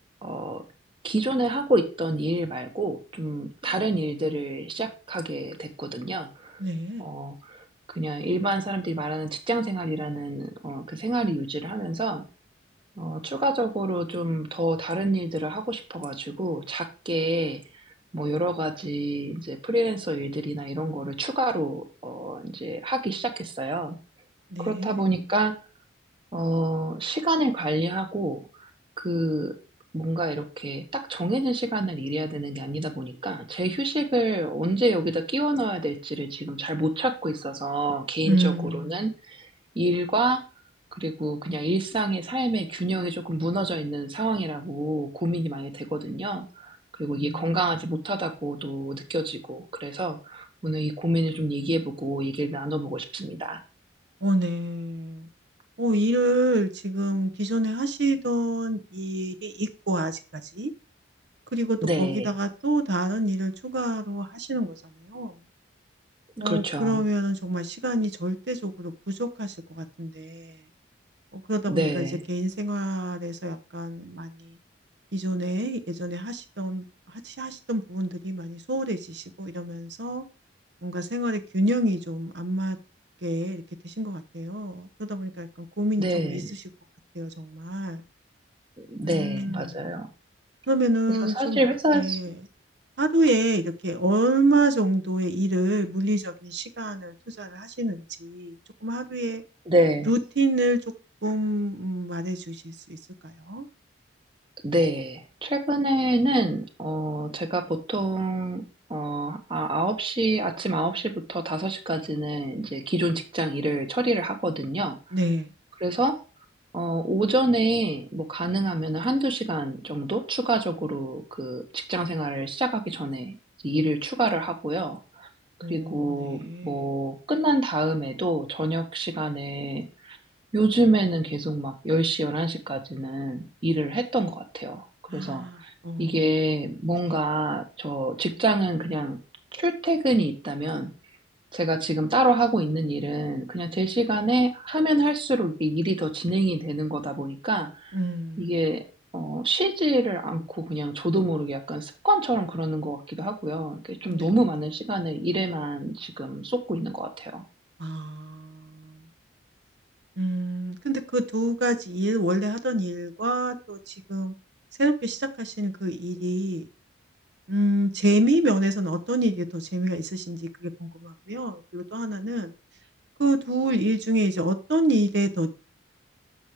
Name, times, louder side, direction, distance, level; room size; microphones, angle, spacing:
voice 1, 0.2-0.6 1.0-6.6 7.0-12.2 13.0-17.6 18.1-24.0 24.6-25.5 26.3-28.7 29.0-29.5 29.9-39.5 39.7-40.4 40.9-53.6 61.8-62.3 66.4-67.0 71.7-72.2 86.0-86.5 88.8-90.1 91.1-92.2 99.7-100.1 104.6-108.6 108.9-115.0 115.8-116.2 116.7-123.4 123.6-125.3 125.7-130.2 130.5-134.9 135.1-135.7 136.0-139.2 139.5-140.9 141.5-148.0 148.4-148.8 149.1-157.4, right 1 dB, 25° right, 1.1 m, -27 dB
voice 2, 6.6-7.1 24.5-25.0 38.2-39.0 47.1-47.5 54.2-55.3 55.8-60.2 60.6-60.7 61.5-64.7 65.1-65.3 66.4-70.5 71.3-74.3 75.1-76.8 77.2-80.2 80.8-82.8 83.2-85.5 85.8-86.4 87.1-88.0 89.0-89.7 90.7-91.6 91.9-92.3 93.0-98.5 98.8-99.4 100.1-100.8 101.2-103.0 103.5-103.6 115.1-115.5 125.6-126.8 135.1-135.6 135.8-136.1 136.9-137.2 147.9-148.5 154.0-154.3 157.8-158.9 160.2-164.3 164.8-166.6 167.5-172.5 173.2-175.5, right 1 dB, 65° right, 1.0 m, -27 dB
7.0 x 6.1 x 4.9 m
head